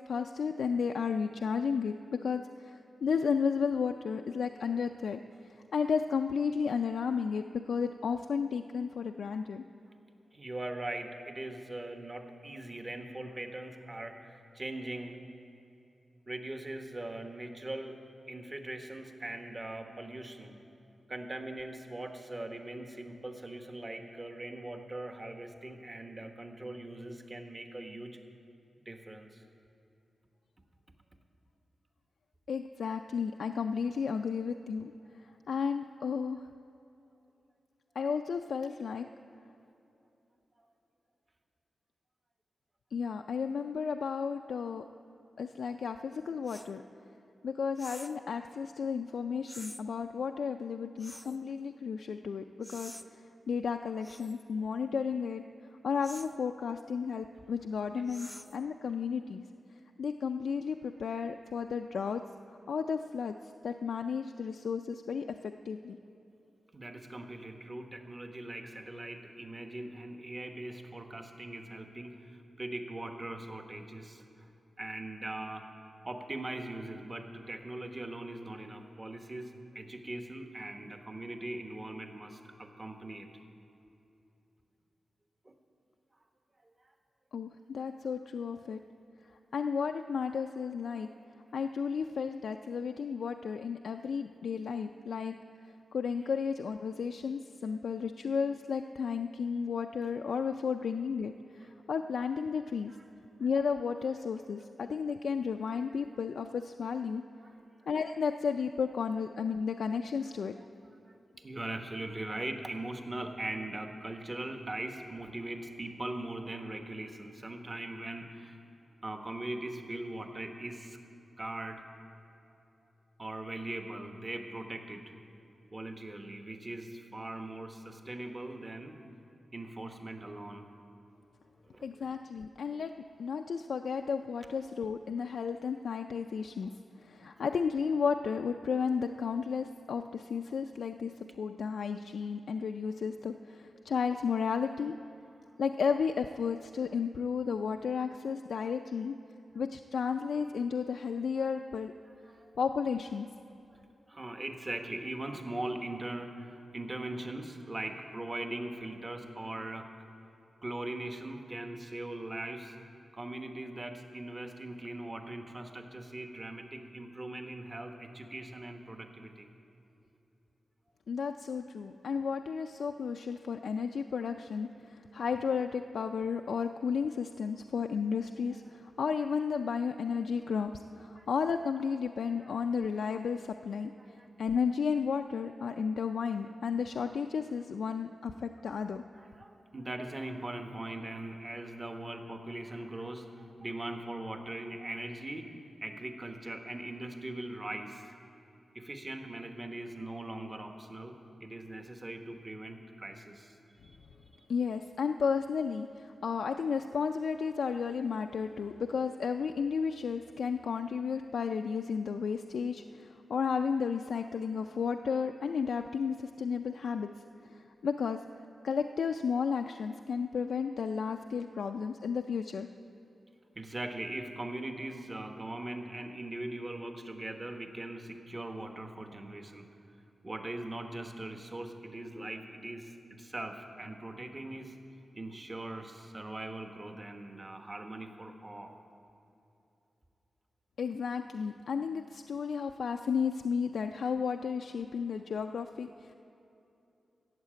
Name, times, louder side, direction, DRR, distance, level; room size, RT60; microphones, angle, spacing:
voice 1, 0.1-5.2 5.7-9.6 32.5-34.9 35.5-36.4 38.0-39.1 42.9-44.8 45.4-46.8 47.4-52.9 53.5-55.4 55.8-59.4 60.0-62.2 62.5-63.3 63.6-66.0 87.3-88.8 89.5-91.1 91.5-95.3 95.9-102.9 103.4-107.2 107.9-110.5 131.8-132.9 133.2-136.7 137.0-144.9 145.6-149.1 149.5-151.9 152.6-153.3 171.1-183.9 184.4-189.0 204.5-217.1 217.5-218.2 218.6-222.7 240.8-246.1, left 6 dB, 85° left, 5 dB, 0.4 m, -33 dB
voice 2, 10.3-15.1 16.3-18.0 18.3-20.6 21.1-28.2 28.8-29.4 40.6-40.7 66.7-74.5 74.8-75.7 76.0-83.3 85.4-85.5 102.9-103.0 103.4-103.5 104.8-104.9 107.4-107.9 110.5-110.7 111.1-118.6 119.0-121.0 121.4-121.8 123.2-125.1 125.7-129.0 129.5-130.7 131.7-131.9 137.2-137.4 152.2-152.5 154.1-159.9 160.6-162.8 163.1-169.5 181.1-181.3 182.4-182.6 184.0-184.3 189.1-195.5 195.8-198.1 198.7-201.1 201.4-203.6 203.8-204.5 223.5-229.7 230.2-234.7 235.1-238.8, right 2 dB, 30° right, 5 dB, 1.1 m, -41 dB
sound 1, 46.5-46.7 47.8-48.2 49.5-49.8 51.0-51.4 52.6-53.1 54.0-54.4 56.0-56.4 58.1-58.6, equal, 5° left, 0.5 m, -47 dB
14.0 x 7.5 x 8.8 m, 2.9 s
wide cardioid pair, 105°, 0 cm